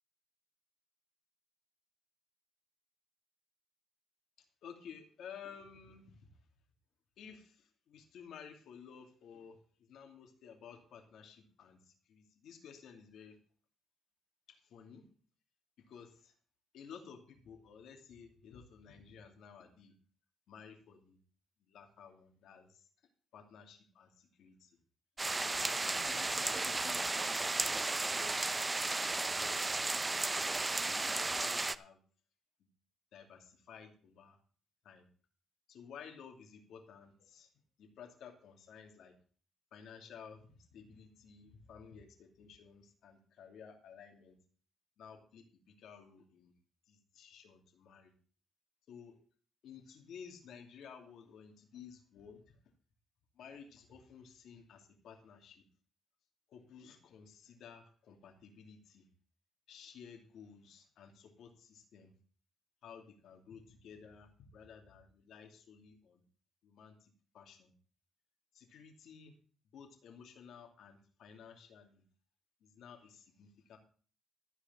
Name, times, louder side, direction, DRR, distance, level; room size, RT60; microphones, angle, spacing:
voice 1, 4.6-6.4 7.2-13.4 14.5-15.0 15.8-16.3 16.7-20.0 20.5-21.2 21.6-22.9 23.3-24.8 25.4-28.4 29.4-30.1 30.6-32.0 32.6-32.7 33.1-34.4 34.8-35.1 35.7-37.5 37.8-39.1 39.7-44.4 45.0-46.5 46.9-48.1 48.9-49.2 49.6-52.6 53.3-55.6 56.5-59.1 59.7-62.1 62.8-66.2 66.6-67.7 68.5-69.4 69.7-72.0 72.6-73.8, left 7 dB, 75° left, 4 dB, 2.5 m, -54 dB
sound 1, 25.2-31.8, right 3 dB, 20° right, 0.6 m, -34 dB
14.5 x 5.0 x 7.5 m, 0.43 s
cardioid pair, 90°, 0 cm